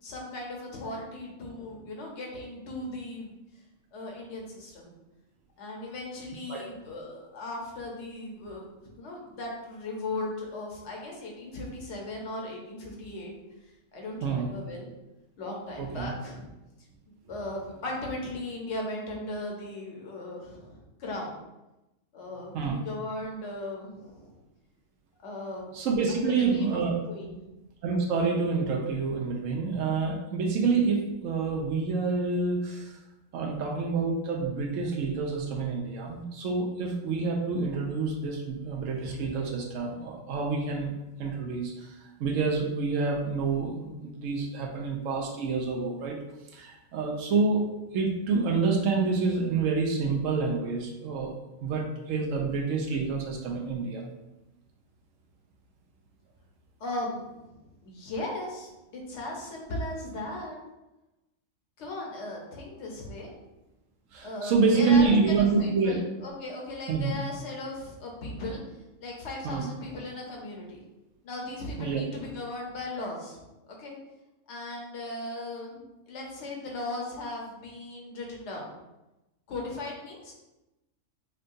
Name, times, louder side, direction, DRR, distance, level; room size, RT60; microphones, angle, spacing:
voice 1, 0.0-3.3 3.9-4.9 5.6-8.6 9.0-13.3 13.9-14.9 15.4-16.5 17.3-21.3 22.1-24.4 25.2-25.7 26.1-26.8 27.1-27.4 56.8-60.6 61.8-63.3 64.2-68.6 69.0-70.8 71.2-73.4 73.7-73.9 74.5-78.7 79.5-80.3, left 2 dB, 60° left, -1 dB, 1.1 m, -37 dB
voice 2, 14.2-14.5 15.8-16.1 22.5-22.8 25.7-27.0 27.8-33.0 33.3-46.2 46.5-51.3 51.6-54.0 64.1-66.0 66.9-67.2 69.4-69.7 71.8-72.0, right 4 dB, 80° right, 2 dB, 1.0 m, -27 dB
5.4 x 2.2 x 2.6 m, 0.98 s
omnidirectional pair, 1.4 m